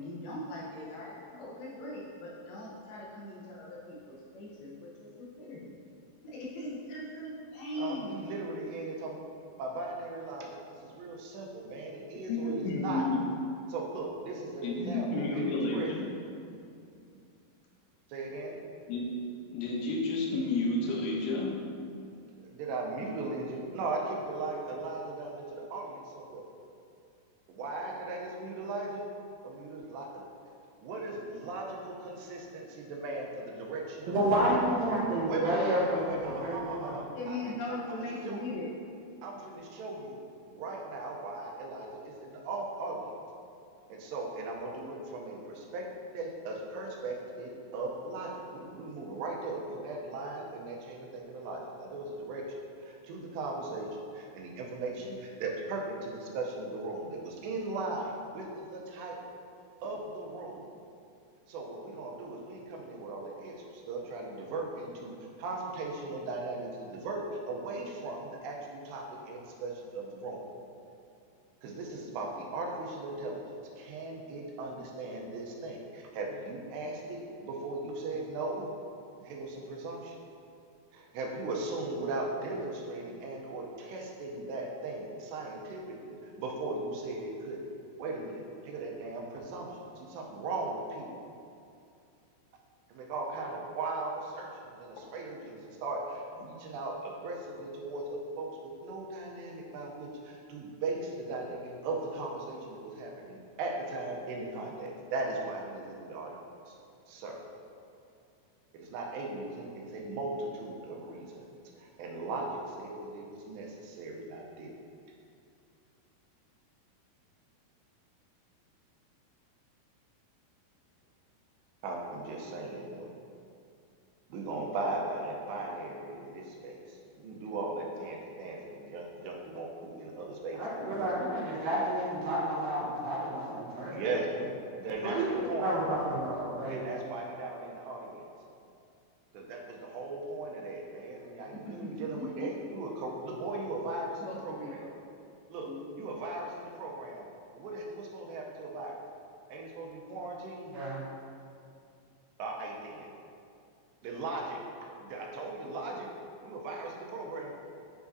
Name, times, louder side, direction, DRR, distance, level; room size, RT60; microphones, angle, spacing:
voice 1, 0.0-5.7 6.2-8.2 37.1-38.7 141.4-142.3 144.2-144.9 145.6-146.1, left 1 dB, 75° left, -5 dB, 2.6 m, -40 dB
voice 2, 7.8-9.2 9.6-13.0 13.7-16.1 18.1-18.6 22.4-26.4 27.5-29.0 29.4-30.2 30.8-34.5 35.3-38.0 38.2-38.4 39.2-40.2 40.5-43.1 43.9-45.9 46.1-59.2 59.8-60.7 61.5-70.4 71.6-78.7 79.2-80.2 80.9-87.6 88.0-91.1 92.9-106.4 106.7-106.8 107.1-107.4 108.7-111.5 111.8-114.7 121.8-123.1 124.3-130.6 133.9-134.3 134.8-135.2 135.5-135.7 136.7-138.3 139.3-144.9 145.5-147.3 147.5-149.0 149.5-150.8 152.4-153.1 154.0-154.6 155.0-156.1 156.4-157.5, right 2 dB, 85° right, 0 dB, 2.9 m, -38 dB
voice 3, 12.3-13.3 14.6-16.0 18.9-19.2 19.5-21.6, left 2 dB, 90° left, -1 dB, 3.1 m, -31 dB
voice 4, 34.1-37.0 130.5-134.4 135.0-135.3 135.6-136.8 150.7-151.1, right 1 dB, 65° right, -7 dB, 2.6 m, -30 dB
9.0 x 4.8 x 2.7 m, 2.5 s
omnidirectional pair, 4.9 m